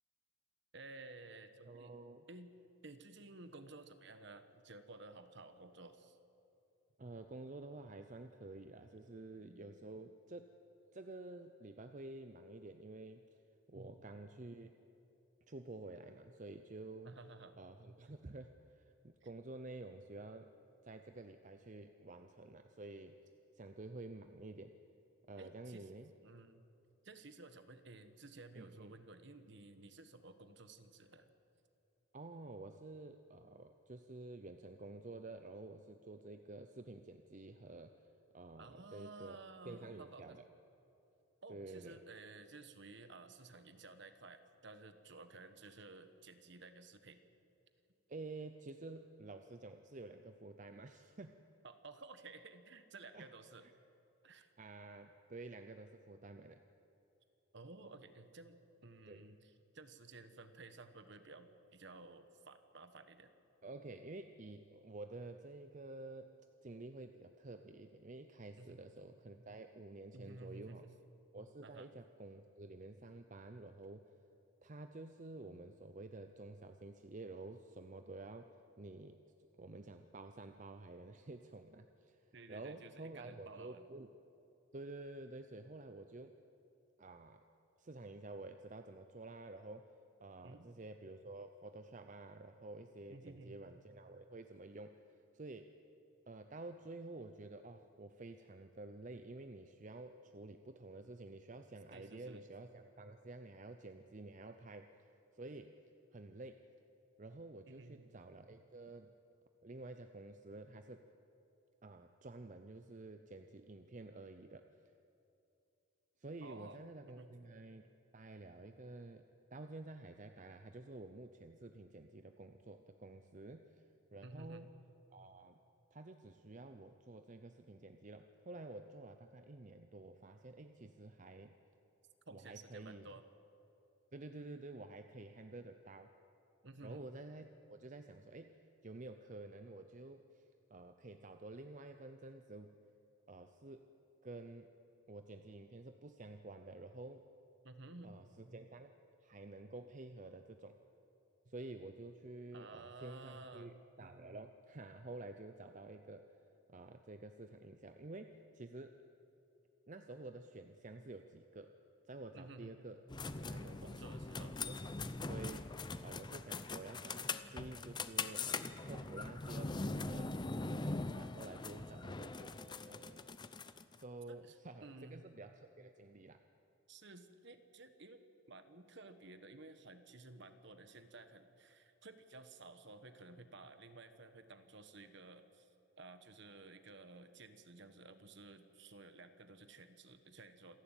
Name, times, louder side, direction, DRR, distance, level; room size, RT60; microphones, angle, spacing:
voice 1, 0.7-1.9 2.3-2.5 2.8-6.2 13.7-14.0 17.0-17.5 23.9-24.1 25.4-25.9 26.2-26.7 27.0-31.3 38.6-40.4 41.4-47.2 51.6-53.7 54.2-54.5 57.5-63.3 68.6-68.8 70.1-70.9 71.6-71.9 82.3-83.9 90.4-90.7 93.1-93.6 101.9-102.4 107.7-108.1 116.4-116.8 117.1-117.3 124.2-124.7 132.3-133.2 136.6-137.0 147.6-148.2 152.5-153.7 162.3-162.7 163.8-164.6 170.0-170.4 174.3-174.5 174.8-175.2 176.9-178.2 178.5-190.8, right 3 dB, 55° right, 10 dB, 1.3 m, -54 dB
voice 2, 1.6-2.2 7.0-10.5 10.9-13.4 13.7-14.7 15.5-17.1 17.6-20.5 20.8-23.2 23.5-24.7 25.3-26.1 28.5-29.0 32.1-38.0 38.3-39.4 39.6-40.4 41.5-42.0 48.1-51.4 53.1-53.3 53.6-53.7 54.6-56.6 59.1-59.2 63.6-70.9 71.3-74.1 74.6-78.5 78.8-79.2 79.5-82.2 82.5-84.1 84.7-86.3 87.0-87.4 87.8-89.9 90.2-95.0 95.3-95.7 96.3-105.1 105.3-105.7 106.1-106.6 107.2-109.1 109.6-111.0 111.8-114.7 116.2-123.8 124.1-124.7 125.1-125.6 125.9-131.6 132.3-133.1 134.1-136.1 136.8-142.8 143.3-143.9 144.2-144.7 145.1-147.3 148.0-149.0 149.2-150.8 151.5-156.4 156.7-159.0 159.9-161.7 162.0-163.0 163.3-164.0 164.7-164.8 165.3-165.7 166.0-170.3 170.7-173.4 173.9-176.4, right 2 dB, 35° right, 8 dB, 0.6 m, -51 dB
sound 1, 163.1-174.0, left 3 dB, 20° left, 0.6 m, -42 dB
27.0 x 11.5 x 9.0 m, 2.8 s
head